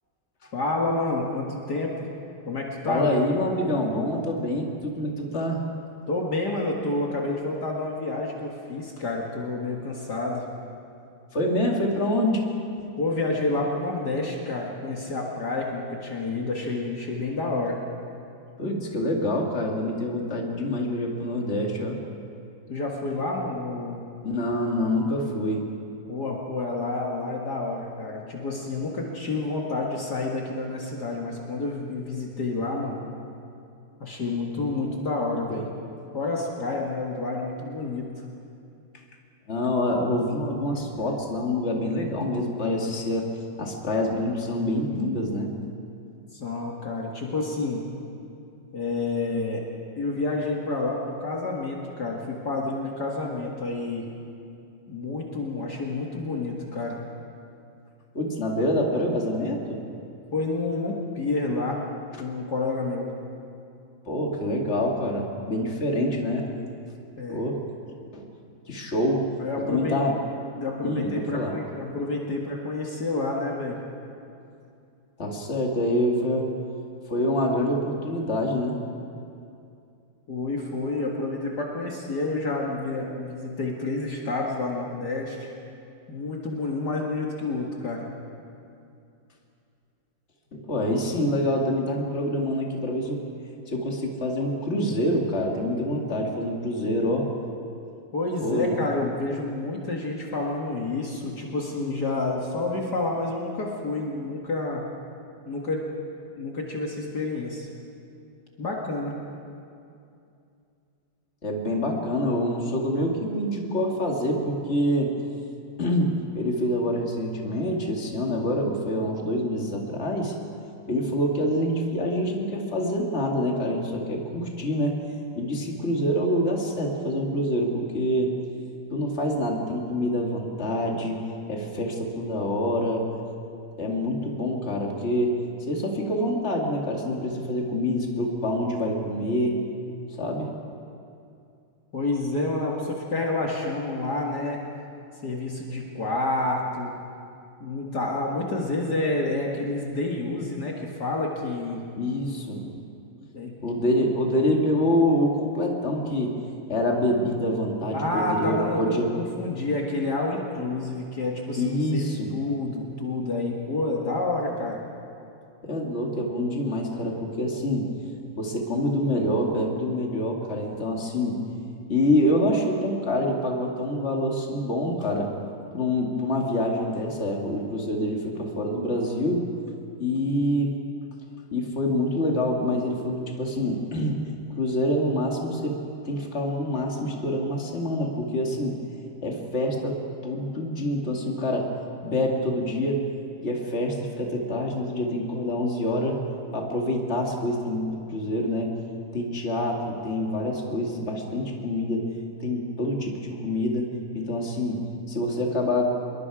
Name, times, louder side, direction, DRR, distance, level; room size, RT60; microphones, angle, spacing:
voice 1, 0.5-2.1 2.5-3.1 6.1-10.4 13.0-17.8 22.7-24.0 26.1-33.0 34.0-35.7 36.1-38.1 46.3-47.8 48.7-49.6 50.0-54.0 54.9-57.0 60.3-61.8 62.2-63.1 67.2-67.4 69.4-70.0 70.6-73.8 80.3-85.5 86.1-88.1 98.1-104.9 105.5-105.8 106.4-107.7 108.6-109.2 141.9-144.6 145.2-146.9 147.6-151.8 153.3-153.5 157.9-162.0 162.3-164.8, left 2 dB, 55° left, -1 dB, 2.4 m, -29 dB
voice 2, 2.9-5.6 11.3-12.4 18.6-22.0 24.2-25.6 35.5-35.6 39.5-45.5 58.1-59.8 64.1-66.5 67.3-67.6 68.1-68.3 68.7-69.3 69.7-70.2 70.8-71.5 75.2-76.5 77.1-78.8 90.5-93.2 93.7-97.3 98.4-98.8 111.4-115.1 115.8-120.3 120.9-125.0 125.4-128.3 128.9-131.2 131.5-133.1 133.8-135.4 135.7-139.6 140.2-140.5 152.0-152.8 153.6-156.3 156.7-159.1 161.6-162.3 165.6-167.9 168.4-171.4 171.9-175.3 175.7-179.5 180.0-180.8 181.5-184.2 184.6-185.8 186.0-188.8 189.2-191.7 192.0-193.0 193.4-196.2 196.5-198.7 199.1-202.1 202.4-204.8 205.1-206.0, left 1 dB, 35° left, 0 dB, 2.5 m, -26 dB
26.0 x 22.0 x 4.9 m, 2.6 s
omnidirectional pair, 2.1 m